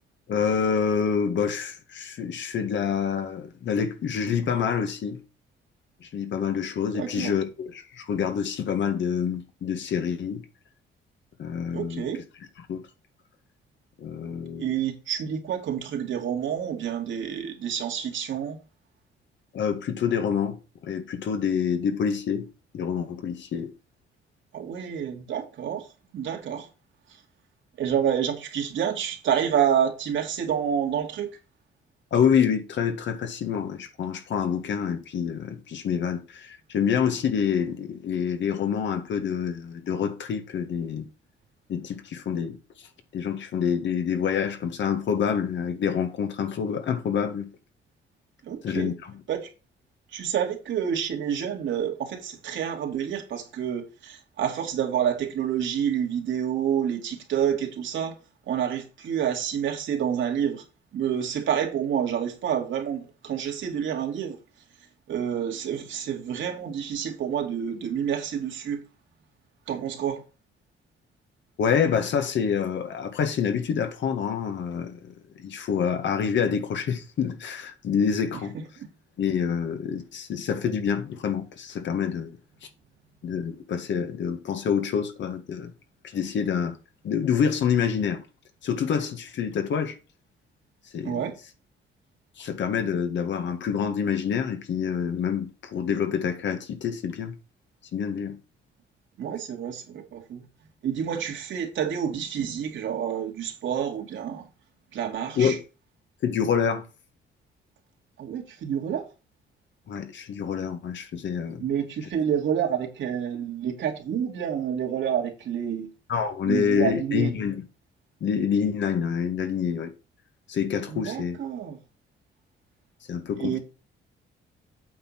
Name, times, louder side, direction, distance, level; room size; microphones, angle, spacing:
voice 1, 0.3-5.2 6.0-10.4 11.4-12.1 12.7-12.8 14.0-14.7 19.5-20.6 20.8-22.4 22.7-23.7 32.1-41.0 41.7-42.6 43.1-47.5 48.6-49.2 71.6-78.5 79.2-82.4 83.2-85.7 86.0-86.8 87.0-88.2 88.6-90.0 90.9-91.2 92.4-97.3 97.9-98.4 105.3-105.6 106.2-106.8 109.9-111.6 116.1-117.6 118.2-119.9 120.5-121.4 123.1-123.6, left 7 dB, 65° left, 1.7 m, -27 dB
voice 2, 6.9-7.3 11.7-12.2 14.6-18.6 24.5-25.9 26.1-26.7 27.8-31.3 48.4-48.9 49.3-49.5 50.1-58.2 58.5-60.6 60.9-64.4 65.1-68.8 69.7-70.2 78.8-78.9 91.0-91.3 99.2-100.4 100.8-104.5 104.9-105.6 108.2-109.1 111.6-115.9 116.4-117.3 120.9-121.8 123.4-123.6, right 8 dB, 70° right, 2.4 m, -28 dB
8.5 x 4.6 x 5.8 m
cardioid pair, 90°, 20 cm